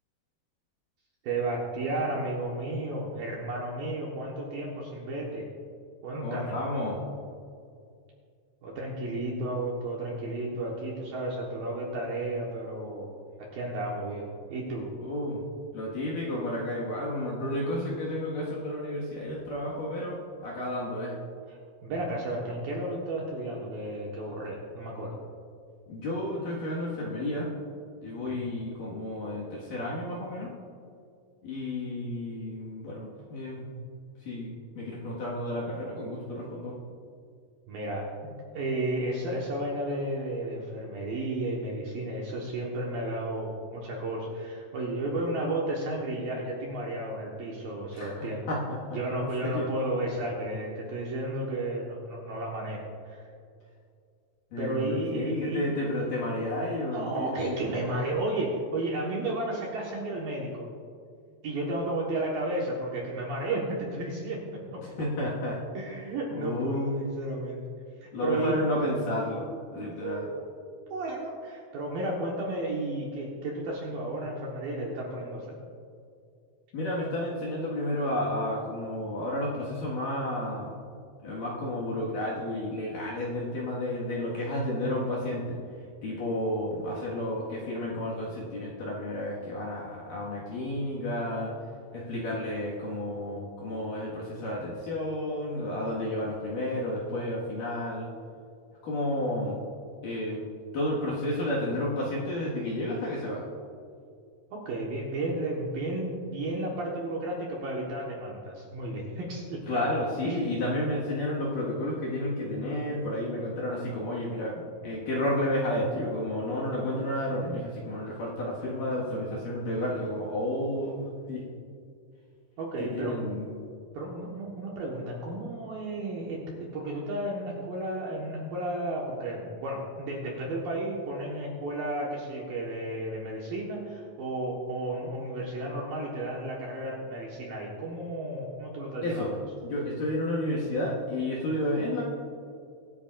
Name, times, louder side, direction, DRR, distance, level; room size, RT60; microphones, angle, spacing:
voice 1, 1.2-5.4 6.0-6.6 8.6-13.1 13.4-14.9 21.5-25.2 28.2-28.5 37.7-48.4 48.9-53.3 54.6-55.6 56.9-60.7 61.4-64.8 65.7-67.7 68.0-68.6 69.8-75.6 104.5-109.6 110.2-110.4 122.6-123.2 123.9-139.4, right 1 dB, 65° right, -3 dB, 2.5 m, -33 dB
voice 2, 6.2-7.0 15.1-15.4 15.7-21.1 25.9-27.5 28.0-30.5 31.4-33.7 34.2-36.7 47.9-48.8 49.4-49.6 54.5-57.6 64.8-65.6 66.3-67.1 68.1-70.2 76.7-80.8 81.2-85.6 86.0-91.5 91.9-98.1 98.8-99.6 100.0-100.5 100.7-103.4 109.7-121.5 122.8-123.6 139.0-139.3 139.6-142.0, left 1 dB, 60° left, -6 dB, 2.7 m, -31 dB
24.0 x 8.8 x 2.5 m, 2.3 s
omnidirectional pair, 5.5 m